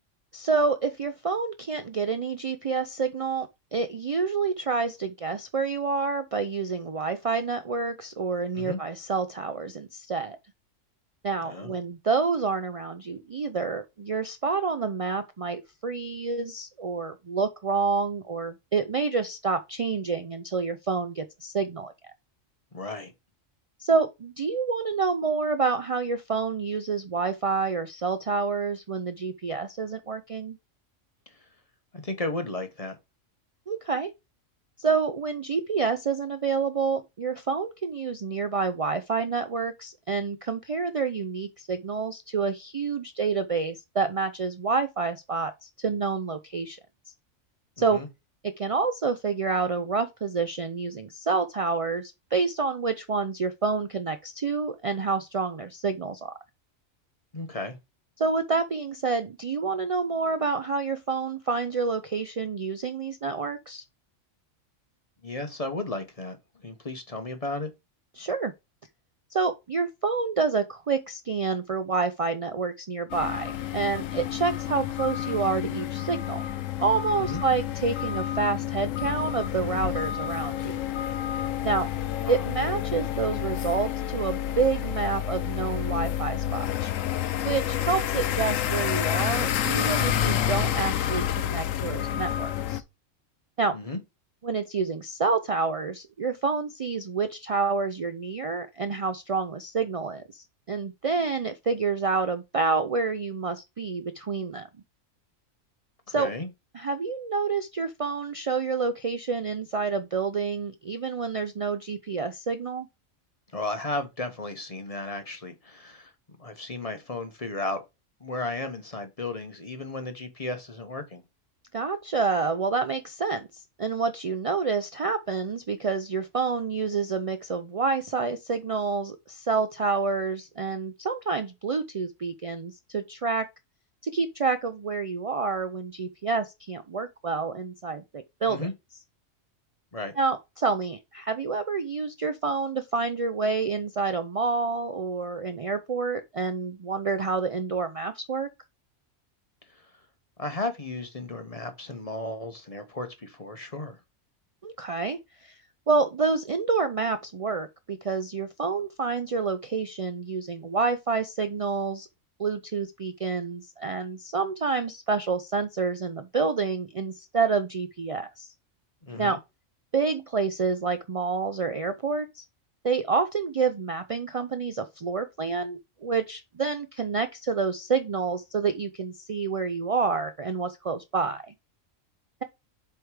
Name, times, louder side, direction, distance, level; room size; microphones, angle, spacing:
voice 1, 0.3-10.4 11.2-21.9 23.8-30.6 33.7-34.1 34.8-46.8 47.8-48.0 48.4-56.3 58.2-63.8 68.2-68.5 69.3-76.4 76.8-80.8 81.6-81.9 82.3-86.9 87.4-92.8 93.6-93.8 94.4-104.7 106.1-106.3 106.7-112.9 121.7-133.5 134.0-138.6 140.2-148.5 154.6-155.6 155.9-162.1 162.4-168.5 169.2-169.4 169.9-172.4 172.8-181.5, right 4 dB, 60° right, 0.3 m, -28 dB
voice 2, 11.4-11.8 22.7-23.1 31.3-31.4 31.9-33.0 47.8-48.1 57.3-57.8 65.2-67.7 77.2-77.4 82.2-82.4 93.7-94.0 106.1-106.5 113.5-116.1 116.4-117.8 118.2-121.2 138.5-138.7 139.9-140.1 149.7-149.8 150.4-154.0 169.0-169.4, left 2 dB, 30° left, 1.0 m, -34 dB
sound 1, 73.1-92.8, left 11 dB, 80° left, 1.0 m, -29 dB
7.8 x 3.4 x 4.8 m
omnidirectional pair, 1.4 m